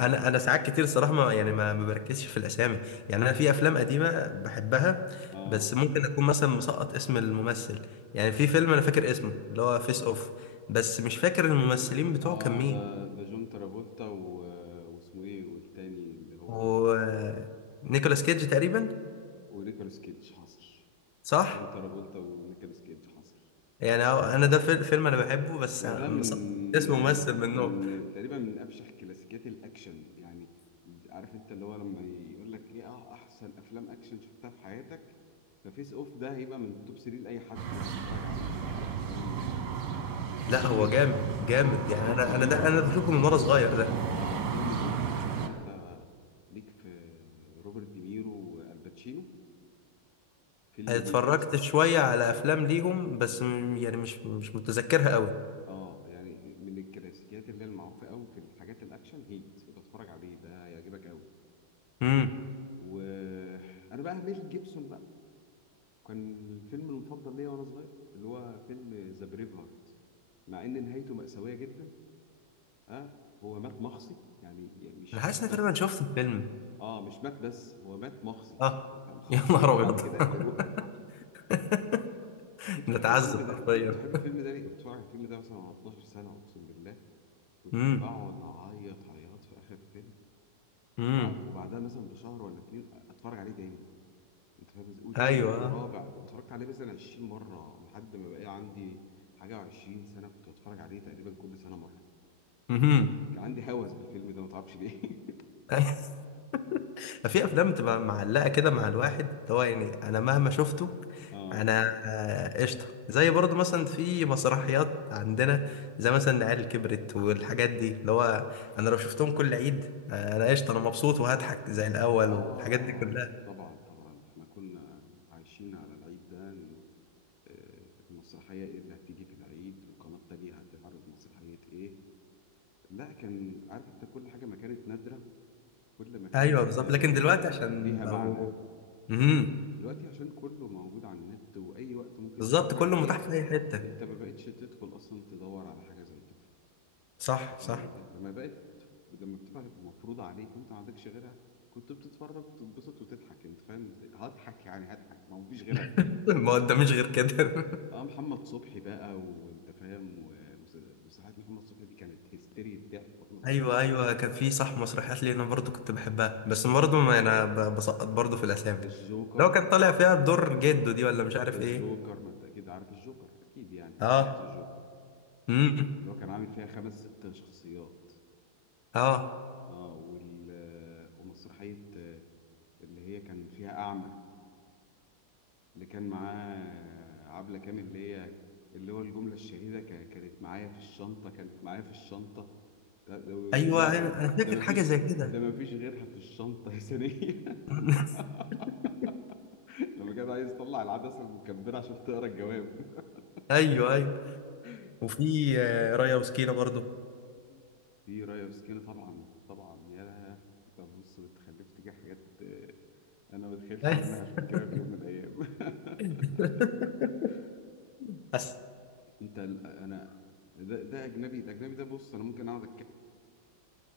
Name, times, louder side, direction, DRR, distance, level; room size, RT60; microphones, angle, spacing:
voice 1, 0.0-7.8 8.1-12.7 16.5-17.5 17.8-18.9 21.3-21.6 23.8-26.2 26.7-27.7 40.5-41.1 41.4-43.9 50.9-55.3 62.0-62.3 75.1-76.4 78.6-78.8 79.3-80.5 81.5-82.1 82.6-83.3 83.7-84.2 87.7-88.0 91.0-91.3 95.1-95.8 102.7-103.1 105.7-105.9 106.5-123.3 136.3-138.5 139.1-139.5 142.4-143.8 147.2-147.8 155.7-157.7 163.4-168.8 169.4-171.8 174.0-174.3 175.5-175.9 178.9-179.3 193.5-195.3 197.7-198.1 199.0-199.1 203.5-204.1 205.0-206.8 213.8-214.0 214.4-214.8 216.0-217.3 218.0-218.5, left 9 dB, 85° left, 13 dB, 1.5 m, -27 dB
voice 2, 5.3-5.7 12.2-16.9 19.5-20.8 21.5-23.3 25.8-27.2 27.5-30.5 30.9-35.0 35.6-39.8 40.6-41.0 41.6-42.6 44.1-46.1 46.5-49.3 50.7-51.2 55.7-61.3 62.8-65.0 66.0-69.7 70.5-71.9 72.9-73.2 73.4-75.2 75.5-75.7 76.8-80.6 82.7-83.6 83.9-87.0 87.6-90.1 91.1-93.8 94.6-99.0 99.4-101.9 103.3-105.4 111.3-111.7 122.2-123.2 123.5-126.8 127.5-132.0 132.9-135.2 136.0-138.5 139.8-143.2 143.8-146.2 147.6-148.6 149.1-151.4 151.7-155.9 157.9-163.8 166.6-166.8 168.8-169.5 171.5-174.0 174.4-174.7 176.0-177.9 179.7-182.2 182.8-184.2 185.7-188.3 188.7-192.6 193.1-194.1 194.4-194.9 195.2-197.8 198.1-199.1 199.7-203.4 204.6-204.9 207.5-207.6 208.1-210.4 210.8-212.7 213.3-216.3 216.5-216.6 217.3-217.4 219.2-222.8, left 7 dB, 60° left, 12 dB, 1.0 m, -42 dB
sound 1, 37.5-45.5, right 6 dB, 60° right, 1.6 m, -33 dB
16.5 x 7.3 x 9.3 m, 2.2 s
omnidirectional pair, 2.2 m